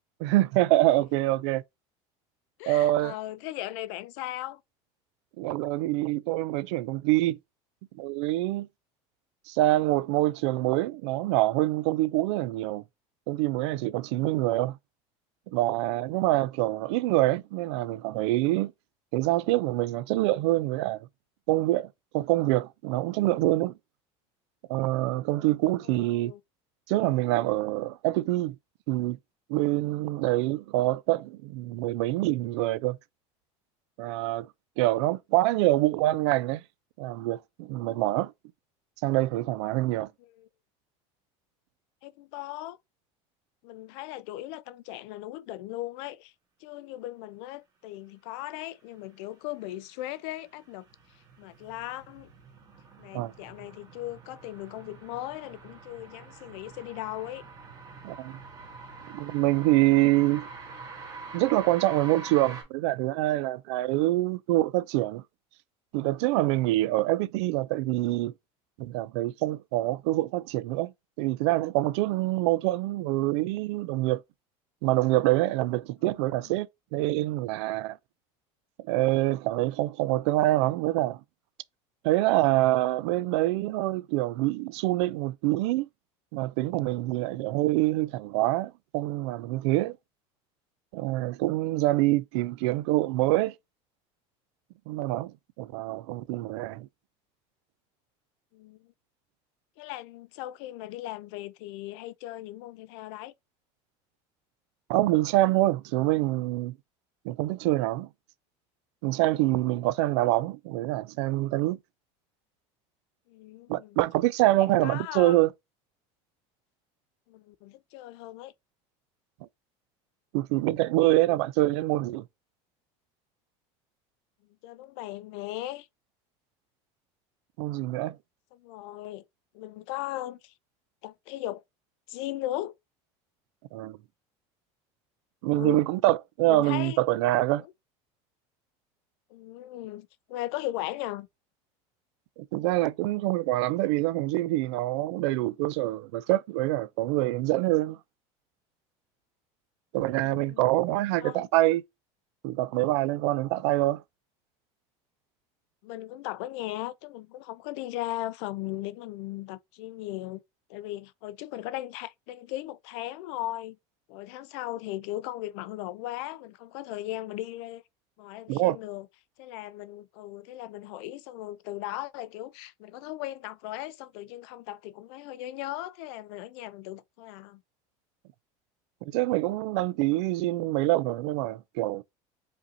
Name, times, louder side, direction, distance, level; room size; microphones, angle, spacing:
voice 1, 0.2-1.6 2.7-3.1 5.4-7.4 8.0-8.7 9.5-12.8 13.3-14.8 15.5-18.7 19.1-21.1 21.5-23.7 24.7-26.3 26.9-28.6 28.9-29.2 29.5-33.0 34.0-34.5 34.8-36.6 37.0-38.3 39.0-40.1 53.1-53.3 58.0-58.3 59.0-60.5 61.3-65.2 65.9-68.3 68.8-70.9 71.2-74.2 74.8-78.0 78.9-81.2 82.0-85.9 86.3-90.0 90.9-93.5 94.9-95.3 95.6-96.9 104.9-106.8 107.2-108.1 109.0-111.8 113.7-115.5 120.3-122.2 127.6-128.2 133.7-134.0 135.4-137.6 142.4-148.0 149.9-151.8 152.4-154.0 168.5-168.8 179.1-182.0, right 17 dB, 85° right, 0.4 m, -25 dB
voice 2, 2.6-4.6 25.8-26.4 40.4-40.5 42.0-42.8 43.6-46.3 46.6-50.9 51.4-52.3 53.0-57.4 76.2-76.5 98.5-98.9 99.8-103.3 109.6-109.9 113.3-114.0 114.8-115.4 117.3-118.5 121.1-121.3 124.6-125.9 128.5-129.2 129.5-130.5 131.0-131.6 132.1-132.7 135.5-135.9 136.5-137.0 137.6-137.7 139.3-141.3 150.1-150.8 151.2-151.5 155.8-160.4 160.7-163.8 164.1-167.8 168.2-169.1 169.4-177.6, left 16 dB, 75° left, 0.4 m, -38 dB
sound 1, 49.8-62.6, right 4 dB, 25° right, 1.3 m, -46 dB
5.1 x 2.7 x 2.6 m
cardioid pair, 160°, 14 cm